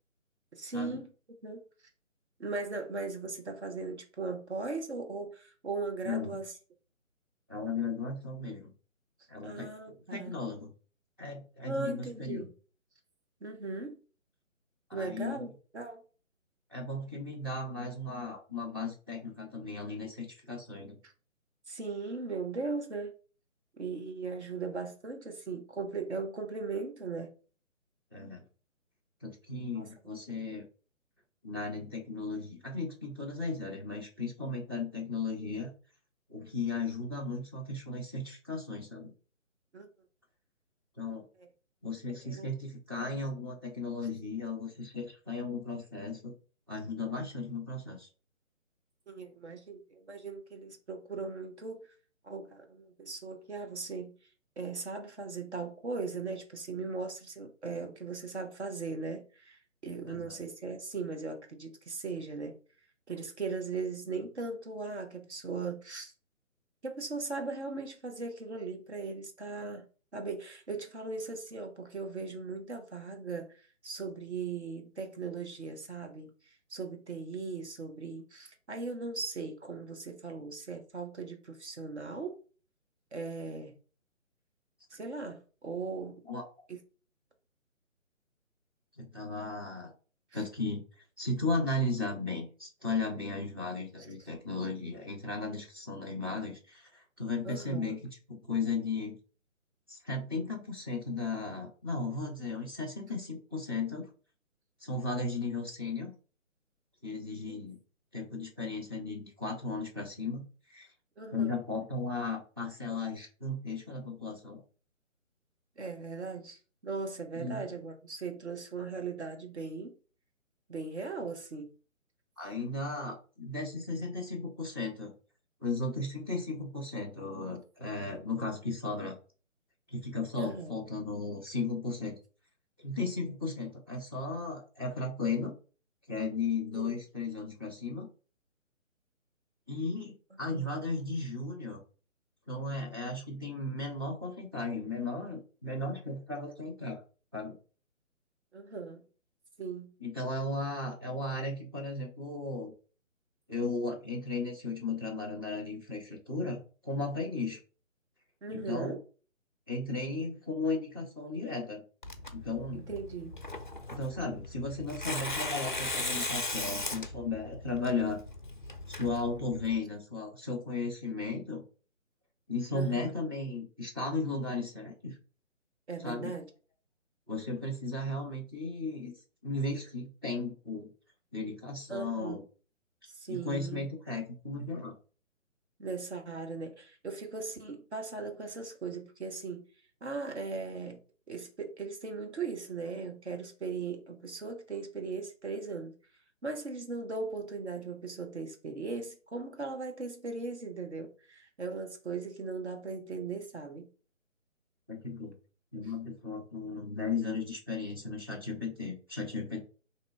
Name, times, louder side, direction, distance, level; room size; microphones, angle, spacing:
voice 1, 0.5-1.1 1.4-1.6 2.4-6.5 9.4-10.3 11.6-12.5 13.4-14.0 14.9-16.0 21.7-23.1 23.8-27.3 29.7-29.9 39.7-39.9 41.4-41.5 42.2-42.5 49.1-51.9 52.2-54.1 54.6-62.5 63.1-66.1 66.8-69.9 70.1-73.6 73.8-82.4 83.1-83.7 84.9-86.2 86.7-86.8 90.3-90.4 97.4-98.0 107.5-107.6 111.2-111.5 115.8-119.9 120.7-121.7 130.4-130.7 136.7-137.0 140.5-140.7 148.5-149.0 149.6-149.9 158.4-159.0 162.7-163.3 166.2-166.3 172.7-173.1 175.9-176.5 181.9-182.4 183.1-183.9 185.8-189.6 190.0-191.0 191.3-195.9 196.4-203.9, right 4 dB, 55° right, 1.0 m, -38 dB
voice 2, 6.0-6.4 7.5-8.7 9.3-10.7 11.2-12.5 14.9-15.5 16.7-21.0 28.1-28.4 29.2-30.6 31.4-35.7 36.3-39.1 41.0-41.2 41.8-46.3 46.7-48.1 60.1-60.4 86.3-86.4 89.0-89.9 90.3-90.8 91.2-98.0 98.3-99.2 99.9-104.1 104.8-106.1 107.0-107.8 108.1-110.9 111.3-114.6 117.3-117.6 122.4-125.1 125.6-129.2 129.9-132.1 132.8-135.5 136.1-138.1 139.7-141.8 142.5-147.0 147.3-147.6 150.0-152.7 153.5-157.6 158.5-159.0 159.7-161.8 162.3-162.8 163.9-168.2 168.9-171.6 172.5-175.2 176.0-176.3 177.3-179.1 179.4-180.9 181.3-182.4 183.3-185.0 204.9-205.4 205.7-209.6, left 3 dB, 20° right, 0.5 m, -35 dB
Tearing, 162.0-169.8, left 2 dB, 40° left, 0.4 m, -38 dB
3.8 x 2.9 x 3.5 m
figure-of-eight pair, 145°, 40 cm